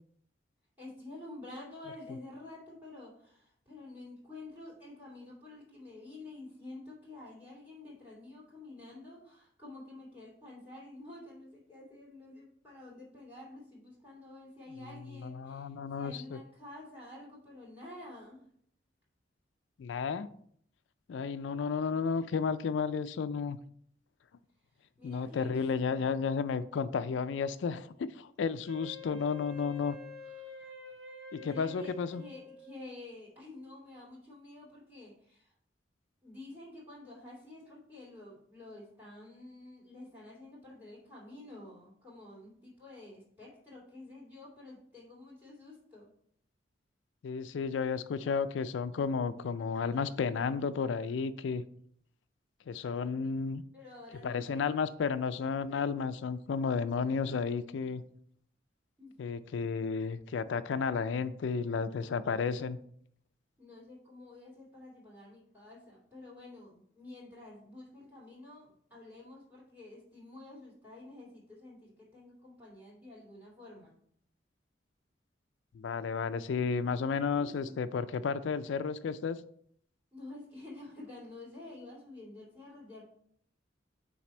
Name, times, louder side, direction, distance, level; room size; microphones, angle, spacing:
voice 1, 0.8-18.5 25.0-25.5 31.4-35.5 36.2-46.1 53.2-53.3 53.7-54.8 59.0-59.2 63.6-73.9 77.3-77.8 80.1-83.1, left 2 dB, 10° right, 2.5 m, -49 dB
voice 2, 15.2-16.4 19.8-20.3 21.1-23.6 25.0-30.0 31.3-32.2 47.2-51.6 52.7-53.6 54.2-58.0 59.2-62.8 75.7-79.4, left 5 dB, 75° left, 0.3 m, -32 dB
Wind instrument woodwind instrument, 28.7-32.9, left 5 dB, 90° right, 1.8 m, -48 dB
5.9 x 4.1 x 4.3 m
head